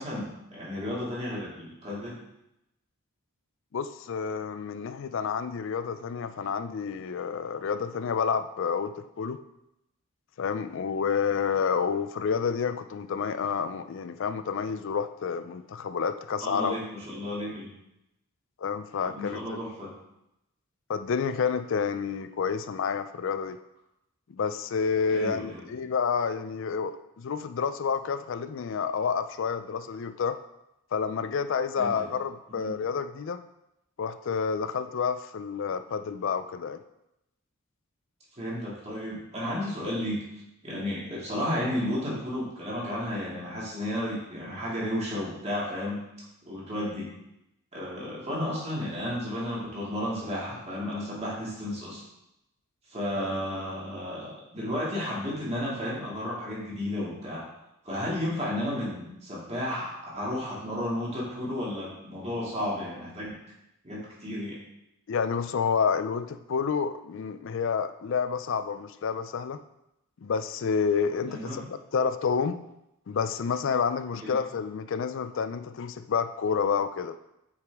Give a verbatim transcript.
يعني رياضة تانية غير البادل؟ بص، آه، من ناحية أنا عندي رياضة تانية، فأنا عندي آه، رياضة تانية بلعب آه، ووتر بولو. فاهم و... وفي الرياضة دي أنا كنت متميز، يعني فاهم، متميز ورحت منتخب ولعبت كأس اه، الله عالم. عليك، ما شاء الله عليك. فاهم، ما شاء فكانت الله، تحفة. فالدنيا كانت يعني كويسة معايا في الرياضة دي. بس آه، ايوه، يعني ايوه. إيه بقى، يعني ظروف الدراسة بقى وكده خلتني أوقف شوية الدراسة دي وبتاع. فلما رجعت عايز فهمتك. أجرب آه، مم. رياضة جديدة، رحت آه، دخلت بقى في البادل بقى وكده يعني. فهمتك. طيب انا عندي سؤال ليك. يعني بصراحة يعني الووتر بولو بكلامك عنها، يعني انا حاسس ان هي يعني حاجة روشة وبتاع، فاهم؟ وتودي. آه، فانا اصلا يعني انا من زمان انا كنت بتمرن سباحة، فاهم؟ انا سباح ديستنس اصلا. ف حلو. دلوقتي حبيت ان انا فاهم اجرب حاجات جديده وبتاع. فهل ينفع ان انا من سباح اروح اتمرن ووتر بولو، ولا الموضوع صعب يعني محتاج حاجات كتير يعني؟ يعني بص، هو الووتر بولو م، هي لعبة صعبة مش لعبة سهلة. بس آه، انت ايوه، كسباك تعرف تعوم. بس مثلا يبقى عندك مشكلة ايوه. في الميكانيزم بتاع ان انت تمسك بقى الكورة بقى وكده.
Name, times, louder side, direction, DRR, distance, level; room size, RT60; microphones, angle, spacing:
voice 1, 0.0-2.2 16.4-17.7 19.0-19.9 25.1-25.7 31.7-31.9 32.5-32.7 38.4-40.2 40.6-46.0 46.4-47.1 47.7-52.0 52.9-57.4 57.8-63.3 63.8-64.6 71.3-71.6 74.2-74.4, left 1 dB, 30° right, -6 dB, 2.1 m, -33 dB
voice 2, 3.7-9.4 10.4-16.8 18.6-19.6 20.9-23.6 24.3-30.4 30.9-33.4 34.0-36.8 53.2-53.3 65.1-69.6 70.2-72.6 73.1-77.2, left 6 dB, 55° left, 11 dB, 0.4 m, -29 dB
8.0 x 4.9 x 3.5 m, 0.86 s
head